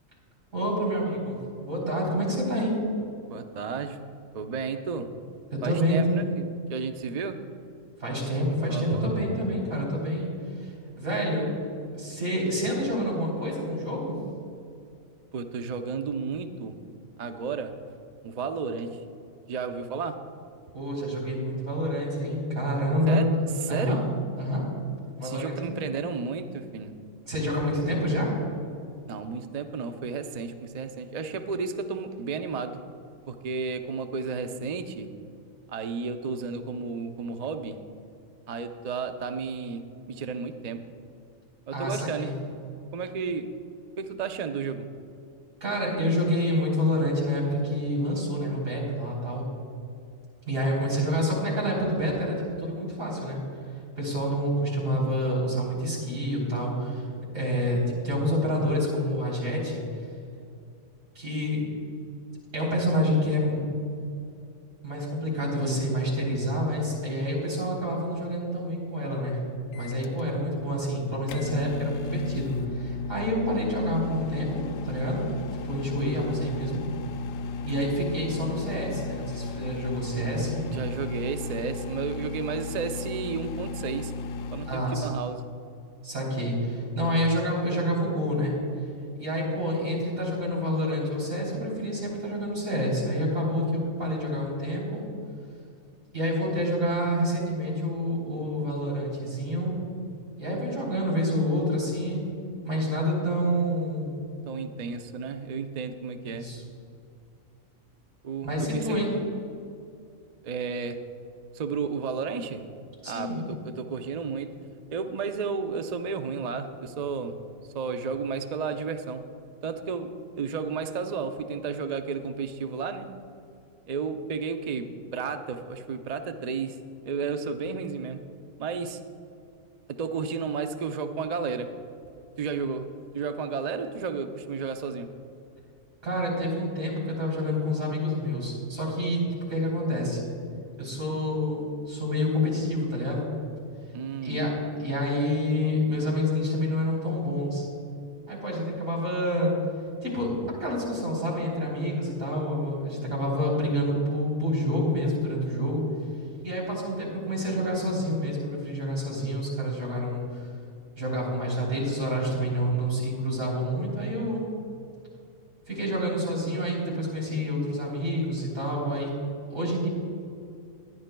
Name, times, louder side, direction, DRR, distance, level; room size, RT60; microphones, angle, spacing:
voice 1, 0.5-2.7 5.5-6.0 8.0-10.3 10.6-11.5 11.9-14.2 20.7-23.2 23.7-24.0 24.4-24.6 25.2-25.8 27.3-28.3 41.7-42.3 45.6-49.4 50.4-53.4 54.0-57.1 57.3-59.8 61.2-61.6 62.5-63.6 64.8-69.4 69.7-75.2 75.7-76.8 77.6-80.6 84.6-85.1 86.0-88.5 89.2-95.0 96.1-99.8 100.4-102.3 102.6-104.2 106.2-106.6 108.4-109.1 113.0-113.4 136.0-139.2 139.5-140.2 140.8-143.3 144.2-147.7 148.3-149.5 150.0-155.8 156.4-160.4 161.0-164.4 165.7-169.1 169.5-169.9, equal, 90° right, -5 dB, 3.9 m, -28 dB
voice 2, 3.3-4.0 4.3-5.1 5.6-7.4 8.7-9.1 15.3-16.8 17.2-17.7 18.2-18.9 19.5-20.2 23.1-23.3 23.6-24.0 25.2-26.9 29.1-32.8 33.3-35.1 35.7-37.8 38.5-39.8 40.1-40.8 41.7-42.5 42.9-43.5 44.0-44.9 77.7-78.0 80.7-84.1 84.5-85.4 104.5-106.4 108.2-109.0 110.4-111.0 111.5-112.6 113.1-114.5 114.9-117.3 117.7-119.2 119.6-123.1 123.9-126.8 127.0-128.2 128.6-129.0 129.9-131.7 132.4-132.9 133.1-135.1 143.9-144.4, right 5 dB, 50° right, 7 dB, 0.5 m, -32 dB
Microwave oven, 69.7-84.8, left 3 dB, 80° left, 1.0 m, -35 dB
21.5 x 10.5 x 2.2 m, 2.5 s
omnidirectional pair, 1.4 m